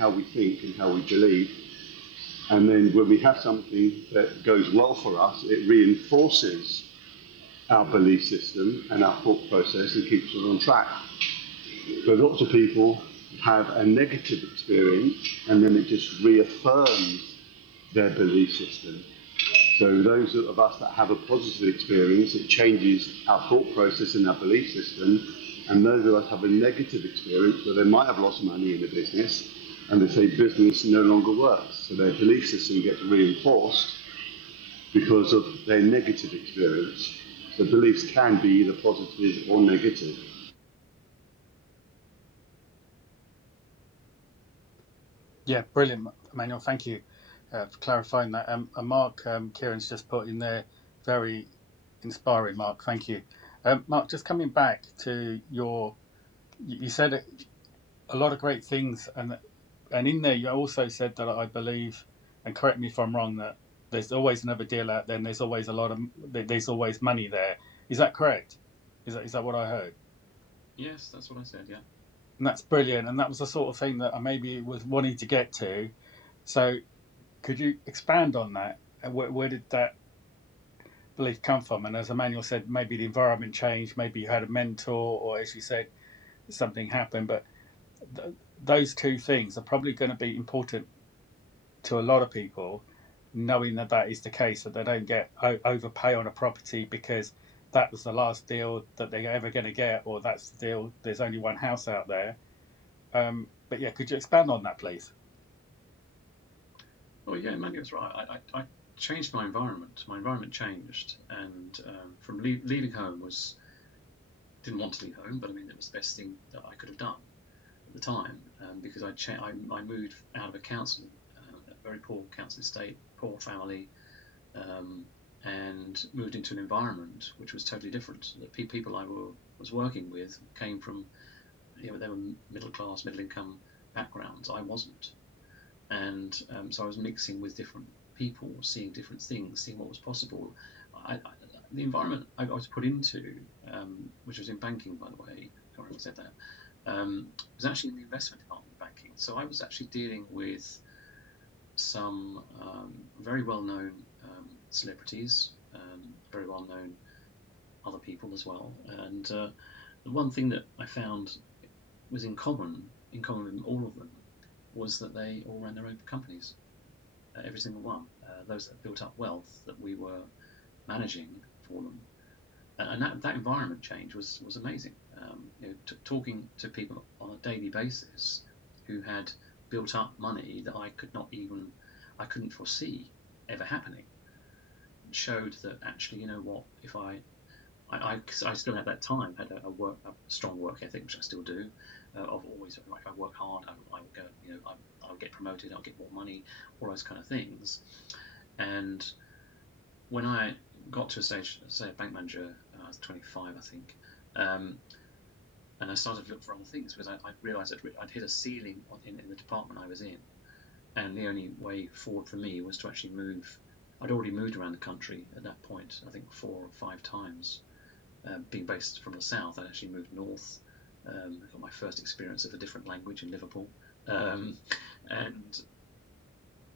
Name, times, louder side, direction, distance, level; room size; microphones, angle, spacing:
voice 1, 0.0-17.4 17.9-40.5, right 6 dB, 80° right, 0.5 m, -22 dB
voice 2, 45.5-50.6 51.0-51.4 52.0-55.9 56.6-57.2 58.1-59.4 59.9-62.0 62.4-63.5 63.9-67.6 67.9-68.4 69.1-69.9 72.4-75.9 76.5-76.8 77.4-78.7 79.0-79.9 81.2-85.9 86.5-87.4 88.0-90.8 91.8-92.8 93.3-97.3 97.7-102.3 103.1-103.5 103.7-105.1, left 3 dB, 15° left, 0.4 m, -29 dB
voice 3, 70.8-71.8 107.3-108.6 109.0-113.9 114.6-117.2 117.9-125.1 125.4-129.3 129.6-131.4 131.8-133.6 133.9-135.1 135.5-137.9 138.2-145.5 145.7-151.3 151.8-157.2 157.8-161.4 162.1-164.2 164.7-166.5 167.3-170.6 170.9-171.4 171.7-172.0 172.8-178.5 178.9-183.1 183.5-184.1 185.0-187.2 187.5-199.4 200.1-205.0 205.8-210.7 211.0-213.6 214.0-217.9 218.2-220.6 221.0-225.6, left 3 dB, 55° left, 0.6 m, -38 dB
2.9 x 2.4 x 4.3 m
head